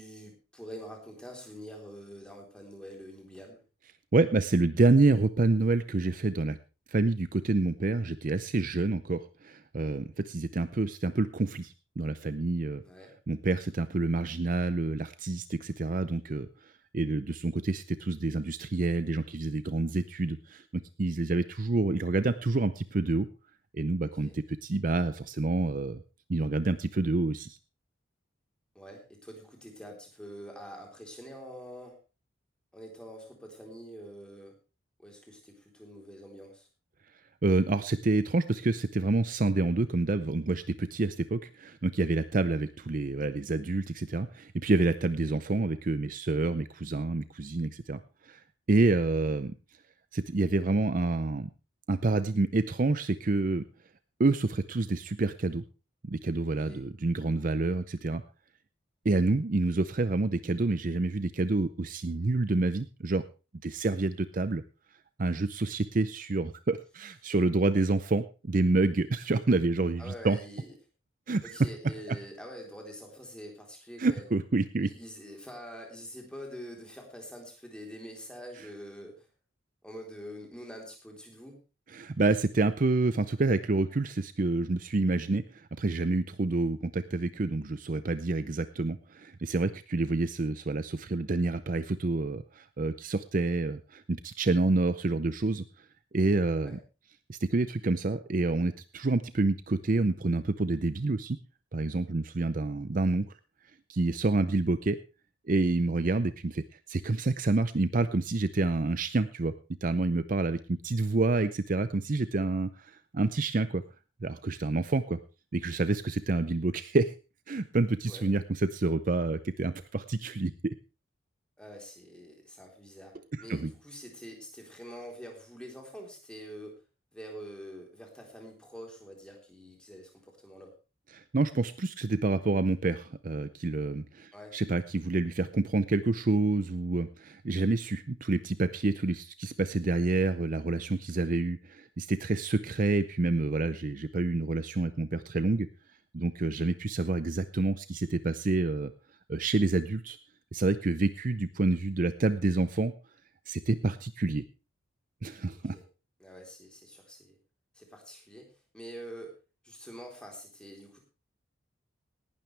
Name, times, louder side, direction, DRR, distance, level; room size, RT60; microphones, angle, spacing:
voice 1, 0.0-3.6 12.8-13.1 24.2-24.4 28.7-32.0 32.7-34.5 35.0-36.7 56.5-56.8 70.0-70.7 71.4-74.3 74.8-79.3 79.8-81.6 96.6-96.8 118.1-118.2 121.6-123.1 123.4-126.8 127.1-130.7 134.3-134.5 155.7-155.8 156.2-157.4 157.7-158.5 158.7-159.3 159.6-161.0, equal, 5° left, 0 dB, 3.8 m, -46 dB
voice 2, 4.1-6.6 6.9-12.8 13.3-23.3 23.7-26.0 26.3-27.6 37.4-48.4 48.7-49.5 50.1-51.5 51.9-53.6 54.2-55.6 56.1-58.2 59.0-63.2 63.6-64.6 65.2-70.4 71.3-71.5 72.1-72.2 74.0-74.9 81.9-95.6 96.1-96.8 97.3-101.4 101.7-103.3 103.9-105.0 105.5-109.5 109.8-113.8 114.2-115.2 115.5-117.1 117.5-120.7 123.5-123.7 131.1-145.7 146.1-148.9 149.3-150.2 150.5-152.9 153.5-154.4 155.2-155.8, right 3 dB, 40° right, 12 dB, 0.5 m, -28 dB
18.0 x 12.0 x 3.4 m, 0.32 s
head